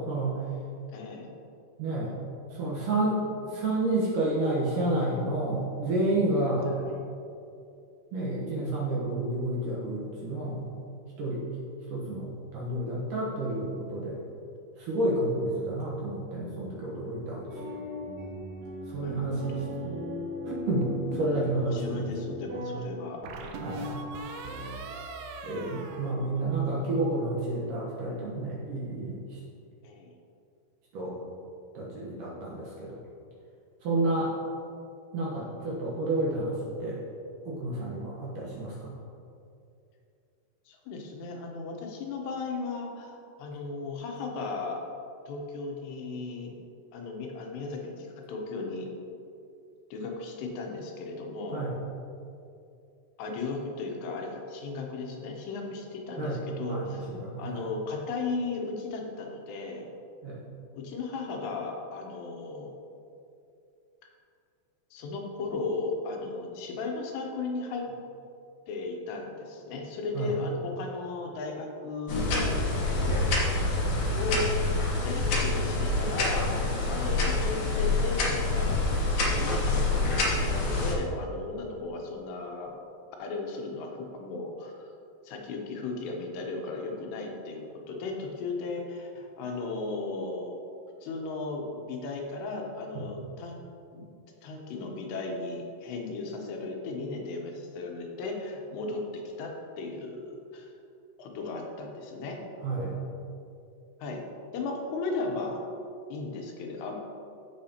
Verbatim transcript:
そのね、そのさん、三人しかいない社内の全員が、ね、いちねんさんびゃくろくじゅうごにちあるうちの一人、一つの誕生日だったということで、すごい確率だなと思ってね、その時驚いたんですよ。そういう話でした。それだけの話。面白いです。でもそれは。えー、まあみんななんか気心の知れたふたりともね、いい人たちだったんですけど、そんな、なんかちょっと驚いた話って奥野さんにもあったりしますか？そうですね。あの、私の場合は、あの、母が東京に、あの、み、あの宮崎から東京に留学してたんですけれども、はい。あ、留学というか、あれか、進学ですね。進学してたんですはい。けど、はい。進学。はい。あの、固いうちだったので、え、うちの母が、あの、その頃、あの、芝居のサークルに入っていたんですね。それで、はい。あの、他の大学を大学受験してたら、あの、受験生制度が始まったので、あの、女の子がそんな、あれをするのはふ、もう、先行き風紀が乱れるから良くないっていうことで、途中で、あの、普通の美大から、あの、短、短期の美大に編入させられて、にねんで辞めさせられて、戻ってきたっていうことがあったんですね。はい。はい。で、まあ、ここまではまあ、いいんですけれど、あ、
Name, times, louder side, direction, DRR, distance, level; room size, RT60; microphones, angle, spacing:
voice 1, 0.9-1.3 6.8-7.0 19.0-20.0 21.6-24.1 29.8-30.1 40.7-44.8 45.3-46.5 46.9-48.9 49.9-51.7 53.2-57.1 57.4-59.9 60.7-62.8 64.9-67.9 68.7-73.5 73.9-74.7 75.0-82.8 83.2-84.9 85.2-90.6 91.0-93.6 93.9-94.1 94.4-99.0 99.4-100.7 101.2-102.4 104.0-104.2 104.5-105.6 106.1-106.9, left 3 dB, 80° left, 0 dB, 3.1 m, -36 dB
voice 2, 1.8-2.1 2.5-6.7 8.1-10.6 11.2-11.5 11.9-14.2 14.8-17.8 18.9-19.8 20.7-22.1 23.6-24.0 25.4-29.4 30.9-31.2 31.7-33.0 33.8-34.3 35.1-37.0 37.5-39.0 51.5-51.8 56.2-56.4 56.7-57.6 60.2-60.4 70.1-70.3 92.9-93.0 102.6-103.0, right 2 dB, 65° right, -5 dB, 2.3 m, -30 dB
sound 1, 17.5-22.8, left 1 dB, 45° right, 2.4 m, -37 dB
sound 2, 20.5-21.4 23.2-26.9, right 2 dB, 85° right, 2.0 m, -40 dB
sound 3, 72.1-80.9, left 2 dB, 65° left, 1.9 m, -27 dB
14.0 x 6.0 x 2.9 m, 2.6 s
omnidirectional pair, 4.9 m